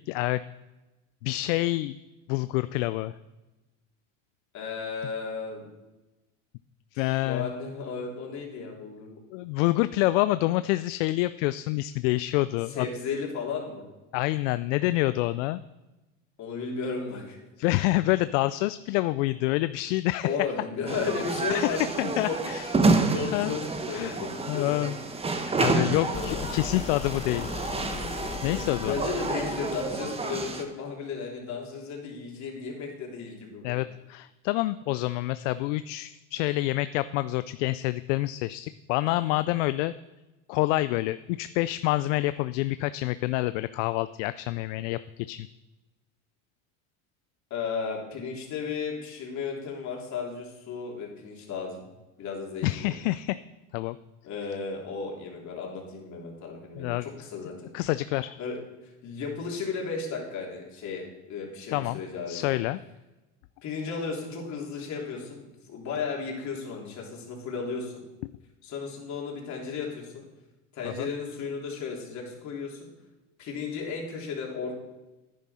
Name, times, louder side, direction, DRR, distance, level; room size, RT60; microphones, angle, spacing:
voice 1, 0.1-0.4 1.2-2.0 2.3-3.1 7.0-7.5 9.3-12.9 14.1-15.6 17.6-20.4 21.5-23.0 23.3-23.6 23.9-24.2 24.5-25.0 25.4-27.5 28.4-29.0 33.6-39.9 40.5-45.5 52.6-53.4 53.7-54.0 56.8-57.1 57.7-58.4 61.7-62.0 62.3-62.8 70.8-71.1, left 18 dB, 70° left, 14 dB, 0.5 m, -27 dB
voice 2, 4.5-5.7 6.9-9.1 12.7-13.8 16.4-17.4 20.2-24.9 25.6-26.4 28.5-33.7 47.5-51.8 52.2-53.0 54.2-57.5 58.4-58.6 59.0-62.6 63.6-68.0 68.6-70.2 70.7-72.9 73.4-74.7, left 5 dB, 45° left, -1 dB, 3.2 m, -34 dB
sound 1, 20.9-30.6, right 3 dB, 15° right, 1.0 m, -29 dB
sound 2, 26.1-30.1, left 7 dB, 20° left, 0.5 m, -38 dB
10.5 x 10.5 x 4.2 m, 1.1 s
supercardioid pair, 105°, 39 cm